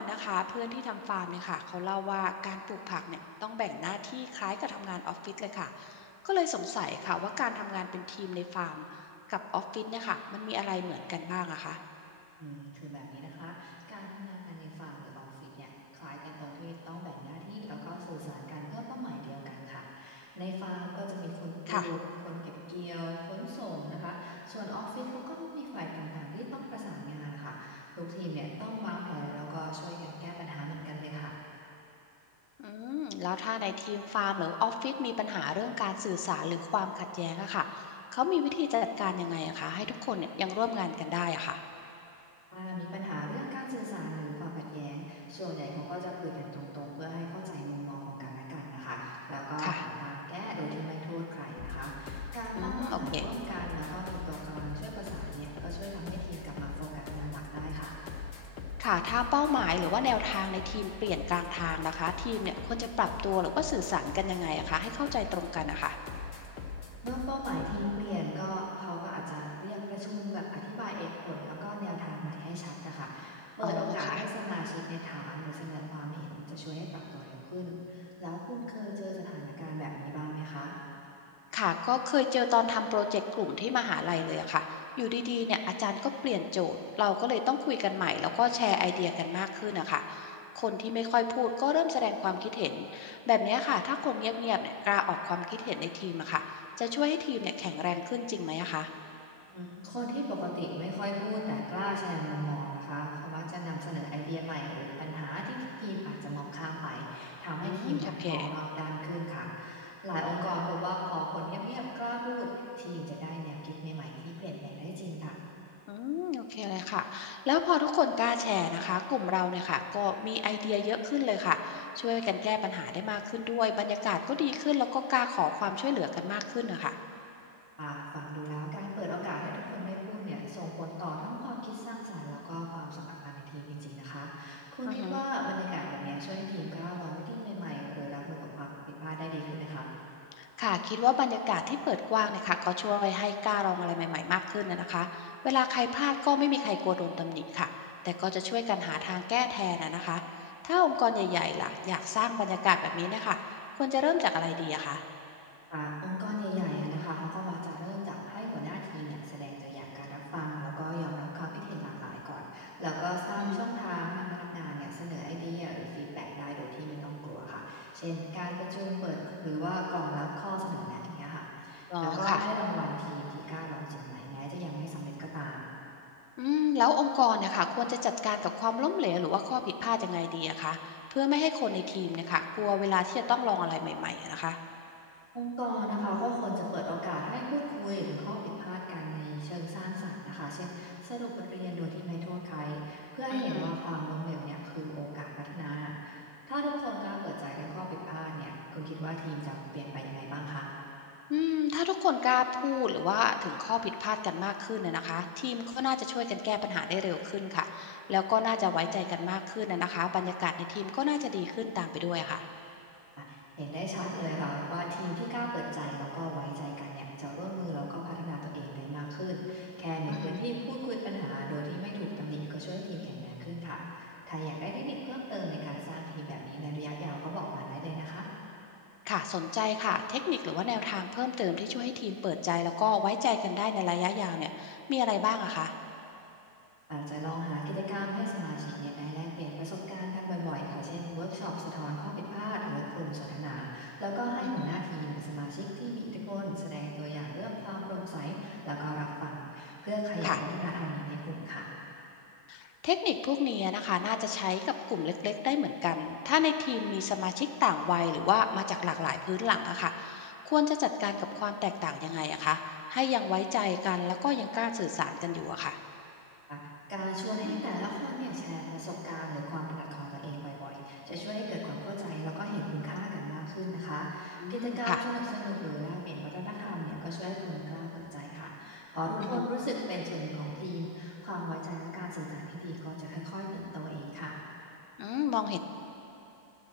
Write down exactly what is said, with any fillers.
นะคะเพื่อนที่ทำฟาร์มเนี่ยค่ะเขาเล่าว่าการปลูกผักเนี่ยต้องแบ่งหน้าที่คล้ายกับทำงานออฟฟิศเลยค่ะก็เลยสงสัยค่ะว่าการทำงานเป็นทีมในฟาร์มกับออฟฟิศเนี่ยค่ะมันมีอะไรเหมือนกันบ้างอะคะอืมคือแบบนี้นะคะการทำงานภายในฟาร์มหรือออฟฟิศเนี่ยคล้ายกันตรงที่ต้องแบ่งหน้าที่แล้วก็สื่อสารกันเพื่อเป้าหมายเดียวกันค่ะในฟาร์มก็จะมีคนปค่ะลูกคนเก็บเกี่ยวขนส่งนะคะส่วนออฟฟิศเขาก็มีฝ่ายต่างๆที่ต้องประสานงานค่ะทุกทีมเนี่ยต้องวางแผนแล้วก็ช่วยกันแก้ปัญหาเหมือนกันเลยค่ะ อืมแล้วถ้าในทีมฟาร์มหรือออฟฟิศมีปัญหาเรื่องการสื่อสารหรือความขัดแย้งอะค่ะเขามีวิธีจัดการยังไงอะคะให้ทุกคนเนี่ยยังร่วมงานกันได้อะค่ะถ้ามีปัญหาเรื่องการสื่อสารหรือความขัดแย้งส่วนใหญ่เขาก็จะคุยกันตรงๆเพื่อให้เข้าใจมุมมองของกันและกันนะคะแล้วก็ค่ะหาทางแก้โดยที่ไม่โทษใครนะคะการอืตั้งมโอเค เป้าหมายร่วมกันแล้วก็มีตัวกลางช่วยประสานเนี่ยก็ช่วยทำให้ทีมกลับมาโฟกัสงานหลักได้ค่ะ ค่ะถ้าเป้าหมายหรือว่าแนวทางในทีมเปลี่ยนกลางทางนะคะทีมเนี่ยควรจะปรับตัวหรือว่าสื่อสารกันยังไงอะคะให้เข้าใจตรงกันนะคะเมื่อเป้าหมายทีมเปลี่ยนก็เขาก็อาจจะเรียกประชุมแบบอธิบายเหตุผลแล้วก็แนวทางใหม่ให้ชัดนะคะอ๋อเปิดโอกาสค่ะให้สมาชิกในถามหรือเสนอความเห็นจะช่วยให้ปรับตัวเร็วขึ้นแล้วคุณเคยเจอสถานการณ์แบบนี้บ้างไหมคะ ค่ะก็เคยเจอตอนทำโปรเจกต์กลุ่มที่มหาลัยเลยอะค่ะอยู่ดีๆเนี่ยอาจารย์ก็เปลี่ยนโจทย์เราก็เลยต้องคุยกันใหม่แล้วก็แชร์ไอเดียกันมากขึ้นอะค่ะคนที่ไม่ค่อยพูดก็เริ่มแสดงความคิดเห็นแบบเนี้ยค่ะถ้าคนเงียบๆเนี่ยกล้าออกความคิดเห็นในทีมอะค่ะจะช่วยให้ทีมเนี่ยแข็งแรงขึ้นจริงไหมอะคะอืมคนที่ปกติไม่ค่อยพูดแต่กล้าแชร์มุมมองนะคะเขามักจะนำเสนอไอเดียใหม่หรือปัญหาที่ทีมอาจจะมองข้ามไปทำให้อืทีมเนี่ยมโอเค มองรอบด้านขึ้นค่ะหลายองค์กรพบว่าพอคนเงียบๆกล้าพูดทีมจะได้แนวคิดใหม่ๆที่เปลี่ยนแปลงได้จริงค่ะ อืมโอเคเลยค่ะแล้วพอทุกคนกล้าแชร์นะคะกลุ่มเราเนี่ยค่ะก็มีไอเดียเยอะขึ้นเลยค่ะช่วยกันแก้ปัญหาได้มากขึ้นด้วยบรรยากาศก็ดีขึ้นแล้วก็กล้าขอความช่วยเหลือกันมากขึ้นนะคะอ่าฟังดูแล้วการเปิดโอกาสให้ทุกคนได้พูดเนี่ยส่งผลต่อทั้งความคิดสร้างสรรค์แล้วก็ความสมัครกันในทีมจริงๆนะคะคุณอือฮึคิดว่าบรรยากาศแบบเนี้ยช่วยให้ทีมกล้าลองวิธีใหม่ๆหรือรับมือกับความผิดพลาดได้ดีขึ้นไหมคะค่ะคิดว่าบรรยากาศที่เปิดกว้างเนี่ยค่ะก็ช่วยให้กล้าลองอะไรใหม่ๆมากขึ้นนะนะคะเวลาใครพลาดก็ไม่มีใครกลัวโดนตำหนิค่ะแต่ก็จะช่วยกันหาทางแก้แทนนะนะคะถ้าองค์กรใหญ่ๆล่ะอยากสร้างบรรยากาศแบบนี้เนะคะควรจะเริ่มจากอะไรดีอะคะอ่าองค์กรใหญ่ๆอะนะคะเขาก็มักจะเริ่มจากให้หัวหน้าทีมเนี่ยแสดงตัวอย่างการรับฟังแล้วก็ยอมรับความคิดเห็นหลากหลายก่อนแล้วก็สร้างอืมช่องทางให้พนักงานเนี่ยเสนอไอเดียหรือฟีดแบ็กได้โดยที่ไม่ต้องกลัวค่ะเช่นการประชุมเปิดหรือว่ากล่องรับข้อเสนอแนะอย่างเงี้ยค่ะอ๋อแล้วก็ค่ะ ให้รางวัลทีมที่กล้าลองสิ่งใหม่แม้จะยังไม่สำเร็จก็ตาม อืมแล้วองค์กรเนี่ยค่ะควรจะจัดการกับความล้มเหลวหรือว่าข้อผิดพลาดยังไงดีอะคะเพื่อไม่ให้คนในทีมเนี่ยค่ะกลัวเวลาที่จะต้องลองอะไรใหม่ๆอะนะคะองค์กรนะคะก็ควรจะเปิดโอกาสให้พูดคุยถึงข้อผิดพลาดกันในเชิงสร้างสรรค์นะคะเช่นสรุปบทเรียนโดยที่ไม่โทษใครเพื่ออืให้เห็นว่ามความล้มเหลวเนี่ยคือโอกาสพัฒนาถ้าทุกคนกล้าเปิดใจในข้อผิดพลาดเนี่ยคุณคิดว่าทีมจะเปลี่ยนไปยังไงบ้างคะ อืมถ้าทุกคนกล้าพูดหรือว่าถึงข้อผิดพลาดกันมากขึ้นน่ะนะคะทีมก็น่าจะช่วยกันแก้ปัญหาได้เร็วขึ้นค่ะแล้วก็น่าจะไว้ใจกันมากขึ้นน่ะนะคะบรรยากาศในทีมก็น่าจะดีขึ้นตามไปด้วยอะค่ะเห็นได้ชัดเลยค่ะว่าทีมที่กล้าเปิดใจแล้วก็ไว้ใจกันเนี่ยจะร่วมมือแล้วก็พัฒนาตัวเองได้มากขึ้นแค่มีอือฮึพื้นที่พูดคุยปัญหาโดยที่ไม่ถูกตำหนิก็ช่วยให้ทีมแข็งแรงขึ้นค่ะถ้าอยากได้เทคนิคเพิ่มเติมในการสร้างทีมแบบนี้ในระยะยาวก็บอกมาได้เลยนะคะ ค่ะสนใจค่ะเทคนิคหรือว่าแนวทางเพิ่มเติมที่ช่วยให้ทีมเปิดใจแล้วก็ไว้ใจกันได้ในระยะยาวเนี่ยมีอะไรบ้างอะคะอาจจะลองหากิจกรรมให้สมาชิกเนี่ยได้แลกเปลี่ยนประสบการณ์กันบ่อยๆค่ะเช่นเวิร์กช็อปสะท้อนข้อผิดพลาดหรือกลุ่มสนทนาแล้วก็ให้อือฮึหัวหน้าทีมหรือสมาชิกที่มีอิทธิพลแสดงตัวอย่างเรื่องความโปร่งใสแล้วก็รับฟังเพื่อขยายค่ะ วัฒนธรรมนี้ในกลุ่มค่ะ เทคนิคพวกนี้นะคะน่าจะใช้กับกลุ่มเล็กๆได้เหมือนกัน ถ้าในทีมมีสมาชิกต่างวัยหรือว่ามาจากหลากหลายพื้นหลังอะค่ะควรจะจัดการกับความแตกต่างยังไงอะคะให้ยังไว้ใจกันแล้วก็ยังกล้าสื่อสารกันอยู่อะค่ะค่ะการชวนให้แต่ละคนเนี่ยแชร์ประสบการณ์หรือความถนัดของตัวเองบ่อยๆจะช่วยให้เกิดความเข้าใจแล้วก็เห็นคุณค่ากันมากขึ้นนะคะอืกิจกรรมมค่ะสนุกๆหรือแลกเปลี่ยนวัฒนธรรมเนี่ยก็ช่วยให้คนกล้าเปิดใจค่ะพอทุกอือฮึคนรู้สึกเป็นส่วนหนึ่งของทีมความไว้ใจและการสื่อสารที่ดีก็จะค่อยๆเติบโตเองค่ะอืมมองเห็น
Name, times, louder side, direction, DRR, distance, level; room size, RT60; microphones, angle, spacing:
voice 1, 0.0-9.0 9.3-11.8 21.7-21.9 32.6-41.6 49.6-49.8 52.6-53.3 58.8-66.0 73.6-74.2 81.5-98.9 107.6-108.5 115.9-127.0 134.9-135.2 140.4-147.7 148.1-155.0 163.5-163.6 171.9-172.4 176.4-184.6 193.3-193.7 201.3-212.5 220.1-220.4 229.1-235.7 244.4-244.8 250.2-250.4 252.5-265.8 274.4-275.0 279.2-279.5 285.0-285.6, left 10 dB, 85° left, 8 dB, 2.3 m, -30 dB
voice 2, 12.4-22.0 22.2-31.3 42.5-57.9 67.0-80.7 99.5-115.4 127.8-139.9 155.7-175.7 185.3-200.7 213.2-228.3 236.9-251.7 266.5-284.4, equal, 20° right, -7 dB, 0.8 m, -37 dB
sound 1, 51.6-67.9, left 5 dB, 65° left, 1.7 m, -41 dB
21.5 x 13.0 x 3.1 m, 2.9 s
omnidirectional pair, 4.0 m